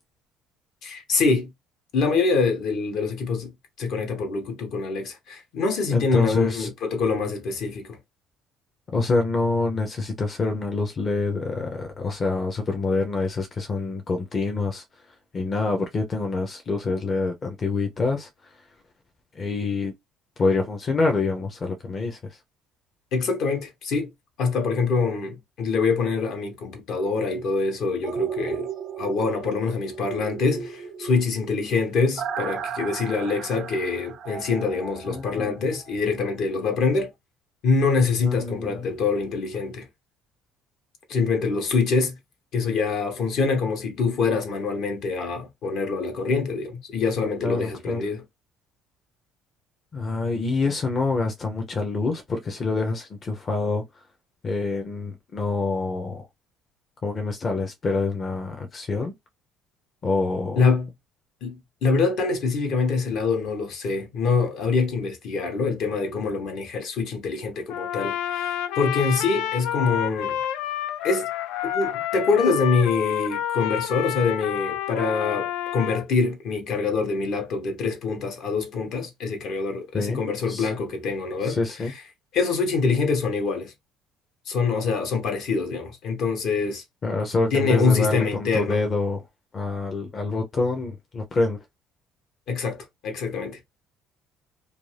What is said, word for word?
Sí, la mayoría de, del- de los equipos se conecta por Bluetooth con Alexa. No sé si tienen algún Entonces, protocolo más específico. o sea, no necesitas ser una luz L E D, eh, o sea, súper moderna, esas que son continuas y nada, porque yo tengo unas luces L E D antiguitas y podría funcionar, digamos, a lo que me dices. Exactamente, sí. Hasta, por ejemplo, mm, le voy a poner a mi computadora y todo eso, yo creo que, ah, bueno, por lo menos a mis parlantes, switches inteligentes para que, que decirle a Alexa que encienda, digamos, los parlantes y directamente los va a prender. No necesitas comprarte Mm, todo lo inteligente. Simplemente los switches, que eso ya funciona como si tú fueras manualmente a ponerlo a la corriente, digamos, y ya solamente lo claro, dejas claro. prendido. Ah, y eso no gasta mucha luz, porque si lo dejas enchufado, eh, no, como que no está a la espera de una acción. O, La, la verdad, tan específicamente a ese lado no lo sé. No habría que investigarlo, el tema de cómo lo maneja el switch inteligente como tal. Porque en sí es como. Es. ¿Te acuerdas de mi conversor? O sea, de mi. Para convertir mi cargador de mi laptop de tres puntas a dos puntas, ese cargador, ese sí, conversor s- blanco que tengo, ¿no ves? sí, sí. Esos switch inteligentes son iguales. Son, o sea, son parecidos, digamos. Entonces, Claro, solo que en tiene vez un de sistema darle con tu interno. dedo al, al botón, lo prende. Exacto, exactamente.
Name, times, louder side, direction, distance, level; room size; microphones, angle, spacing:
voice 1, 0.8-1.5 1.9-3.5 3.8-8.0 23.1-24.1 24.4-28.7 29.0-37.1 37.6-39.8 41.1-42.2 42.5-48.2 60.6-60.9 61.4-70.4 71.0-71.3 71.6-81.6 82.3-83.7 84.5-86.8 87.5-88.8 92.5-93.6, left 4 dB, 65° left, 0.9 m, -25 dB
voice 2, 5.9-6.7 8.9-14.8 15.3-18.7 19.3-19.9 20.4-22.4 35.1-35.7 38.2-38.9 47.4-48.0 49.9-53.8 54.4-56.3 57.0-59.1 60.0-60.7 79.9-80.7 81.4-81.9 87.0-89.2 89.5-91.6, left 3 dB, 35° left, 0.6 m, -26 dB
sound 1, 28.0-35.9 36.3-36.4, right 7 dB, 50° right, 0.4 m, -35 dB
Trumpet, 67.7-76.0, left 11 dB, 80° left, 0.3 m, -29 dB
2.5 x 2.2 x 3.2 m
cardioid pair, 110°, 0 cm